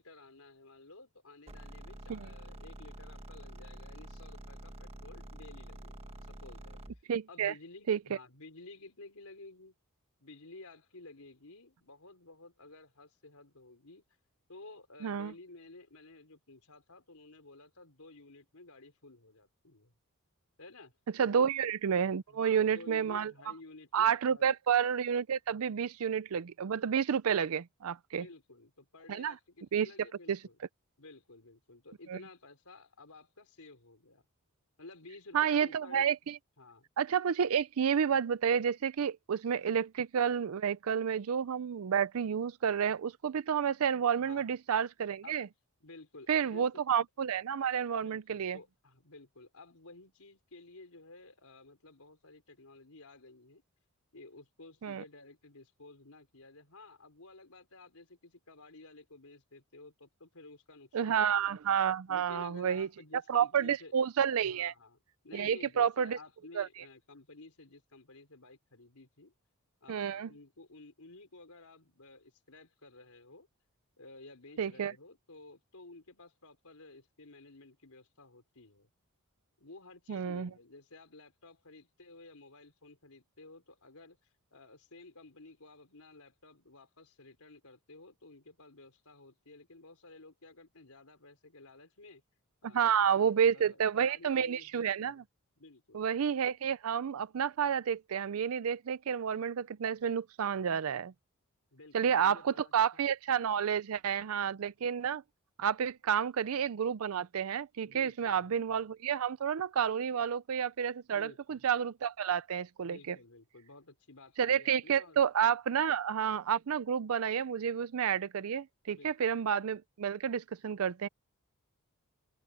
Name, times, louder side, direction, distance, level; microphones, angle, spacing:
voice 1, 0.0-6.8 7.3-9.7 10.2-14.0 14.5-19.9 20.6-20.9 21.4-21.5 22.3-24.6 28.1-30.6 31.0-34.2 34.8-36.1 36.6-36.9 44.2-44.5 45.2-45.4 45.8-46.8 48.0-53.6 54.1-61.3 62.1-63.9 64.5-65.0 65.2-69.3 69.8-73.5 74.0-78.9 79.6-84.2 84.5-92.2 92.6-95.2 95.6-96.1 101.7-103.0 107.8-108.8 111.1-111.6 112.8-115.2 118.9-119.3, left 2 dB, 80° left, 4.4 m, -53 dB
sound 1, 1.5-7.0, right 1 dB, 25° right, 1.5 m, -48 dB
voice 2, 7.1-7.5 7.9-8.0 15.0-15.3 21.2-23.3 23.9-28.3 29.1-29.3 29.7-29.9 30.3-30.4 32.1-32.2 35.3-36.4 37.0-45.5 46.3-48.6 54.8-55.0 60.9-62.9 63.3-64.7 65.3-66.2 66.6-66.7 69.9-70.3 74.6-74.9 80.1-80.5 92.7-95.2 95.9-101.1 101.9-105.2 105.6-113.2 114.4-121.1, right 8 dB, 70° right, 0.4 m, -30 dB
head